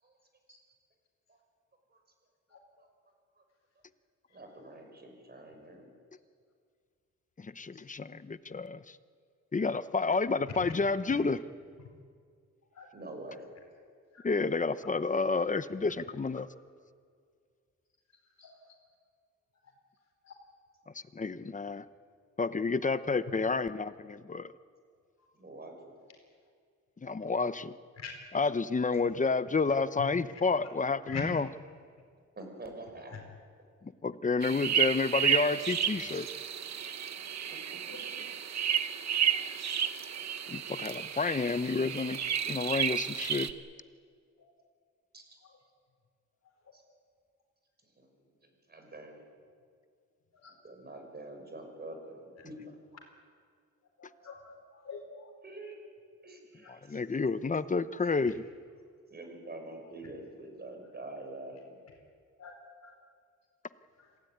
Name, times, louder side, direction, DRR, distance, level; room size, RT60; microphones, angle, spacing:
voice 1, 4.3-5.9 12.9-13.5 25.3-26.0 32.4-33.2 37.2-38.3 45.1-45.2 46.7-46.8 48.0-48.1 48.7-49.2 50.6-52.6 55.4-55.7 56.2-57.0 59.1-61.8, right 2 dB, 30° right, 4 dB, 6.0 m, -46 dB
voice 2, 7.4-9.0 9.5-11.4 14.2-16.5 21.1-21.9 22.4-24.5 27.0-27.7 28.3-31.5 33.8-36.3 40.5-42.2 42.4-43.5 56.7-58.4, left 4 dB, 25° left, 13 dB, 0.8 m, -30 dB
sound 1, 34.4-43.5, right 9 dB, 60° right, 1.1 m, -32 dB
voice 3, 39.2-39.6 43.2-43.3 50.3-50.5 54.0-55.3 56.6-56.7 62.4-62.5 62.8-62.9 64.0-64.1, left 5 dB, 60° left, 2 dB, 4.4 m, -44 dB
26.5 x 17.0 x 9.5 m, 2.1 s
cardioid pair, 110°, 30 cm